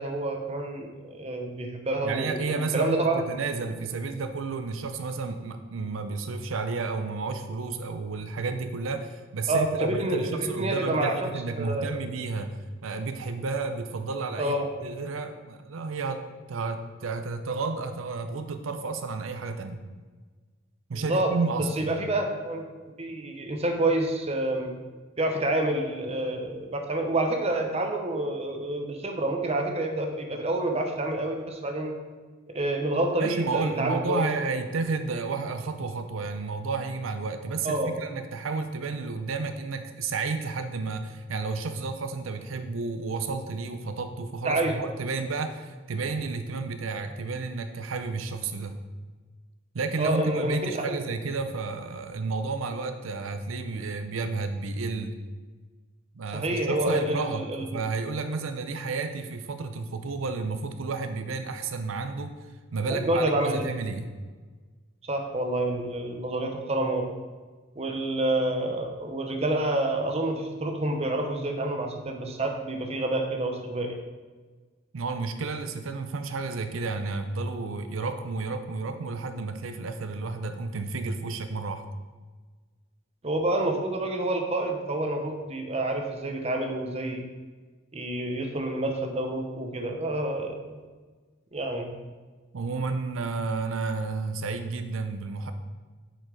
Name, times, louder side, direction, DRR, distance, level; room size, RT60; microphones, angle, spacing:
voice 1, 0.0-3.2 9.5-11.2 11.6-11.9 14.4-14.7 20.9-21.3 21.6-22.6 23.0-24.7 25.2-31.9 32.5-34.3 37.6-37.9 44.4-44.7 50.0-51.0 56.3-57.8 62.9-63.7 65.0-67.1 67.8-74.0 83.2-87.2 87.9-90.5 91.5-92.0, right 1 dB, 30° right, 3 dB, 0.9 m, -28 dB
voice 2, 2.0-12.5 12.8-14.6 14.8-16.2 16.5-19.8 20.9-21.7 33.2-48.7 49.7-55.1 56.1-62.4 62.7-64.1 74.9-81.8 92.5-95.5, right 4 dB, 90° right, 7 dB, 0.6 m, -31 dB
7.3 x 5.3 x 4.9 m, 1.4 s
head